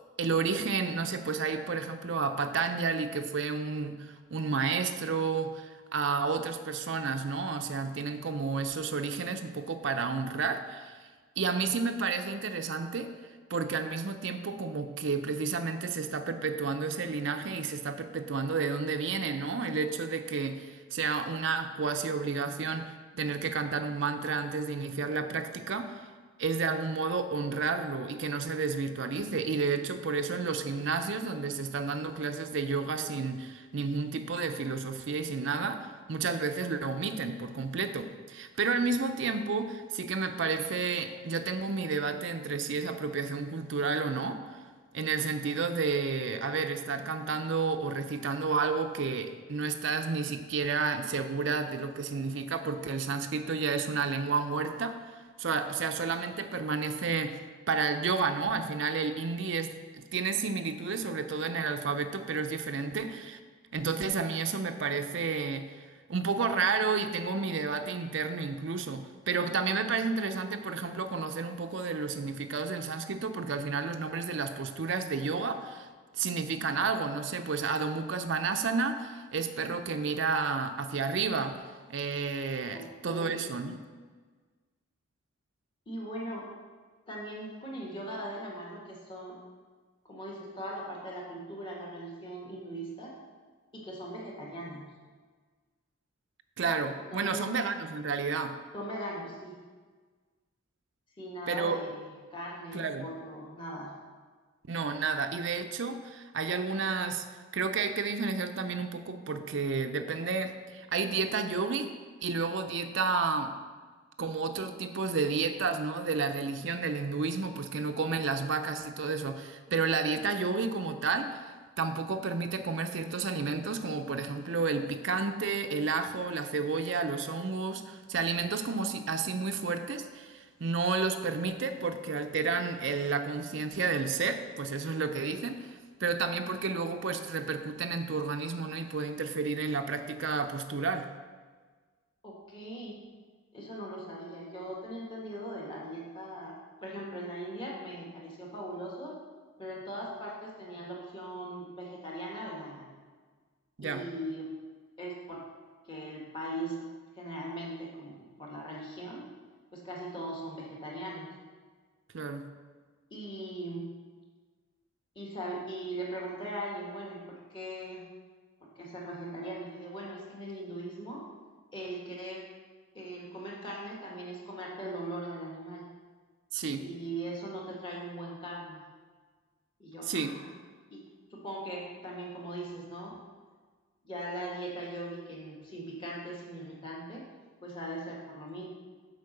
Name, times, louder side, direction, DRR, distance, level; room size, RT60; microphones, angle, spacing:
voice 1, 0.0-11.0 11.4-13.1 13.5-26.0 26.4-44.6 44.9-55.0 55.4-57.4 57.7-63.4 63.7-65.8 66.1-75.9 76.1-81.5 81.9-83.8 96.6-98.6 101.5-101.8 102.7-103.1 104.7-107.3 107.5-111.9 112.2-113.5 114.2-141.1 153.8-154.0 162.1-162.5 176.5-176.8 180.0-180.3, right 4 dB, 60° right, 7 dB, 0.5 m, -31 dB
voice 2, 82.7-83.4 85.9-86.5 87.1-89.4 90.1-93.1 93.7-94.8 96.9-97.5 98.7-99.6 101.2-104.0 142.2-143.0 143.5-146.6 146.8-149.2 149.6-152.9 153.8-154.5 155.0-155.5 155.8-156.8 157.2-159.3 159.7-161.3 163.1-163.9 165.2-168.0 168.6-171.2 171.7-172.4 172.9-175.9 176.8-178.9 179.8-180.5 180.9-181.0 181.3-183.2 184.0-187.2 187.6-188.6, right 1 dB, 25° left, -3 dB, 1.6 m, -40 dB
8.3 x 5.1 x 6.6 m, 1.5 s
head